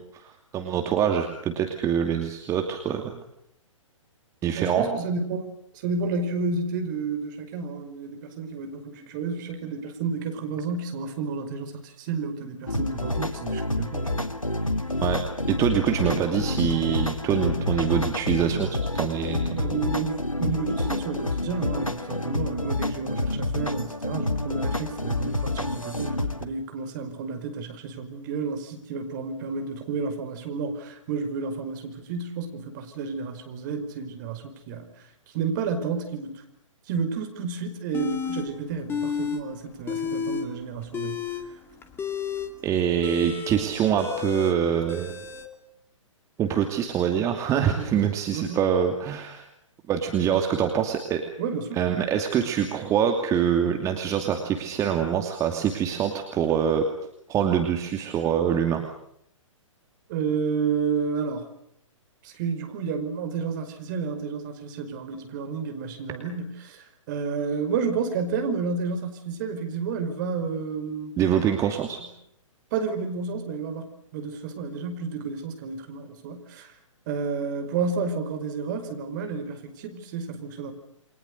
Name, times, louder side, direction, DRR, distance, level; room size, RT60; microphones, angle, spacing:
voice 1, 0.0-3.2 4.4-4.9 15.0-15.2 15.5-19.8 42.6-45.2 46.4-49.5 49.9-51.2 51.7-56.9 57.3-58.8 71.2-72.0, right 8 dB, 20° right, 4 dB, 2.6 m, -25 dB
voice 2, 4.6-5.4 5.8-11.7 12.0-14.3 19.6-34.9 35.3-36.4 36.9-41.2 47.8-48.1 48.3-48.7 51.4-51.8 60.1-61.5 62.2-71.2 72.7-76.7 77.1-80.7, right 5 dB, 35° right, 7 dB, 5.2 m, -31 dB
sound 1, 12.7-26.4, left 2 dB, 90° left, 1.9 m, -28 dB
sound 2, 37.9-38.5 38.9-39.4 39.7-40.5 40.8-45.5, left 7 dB, 15° left, 2.4 m, -31 dB
29.5 x 24.0 x 6.6 m, 0.74 s
figure-of-eight pair, 120°, 17 cm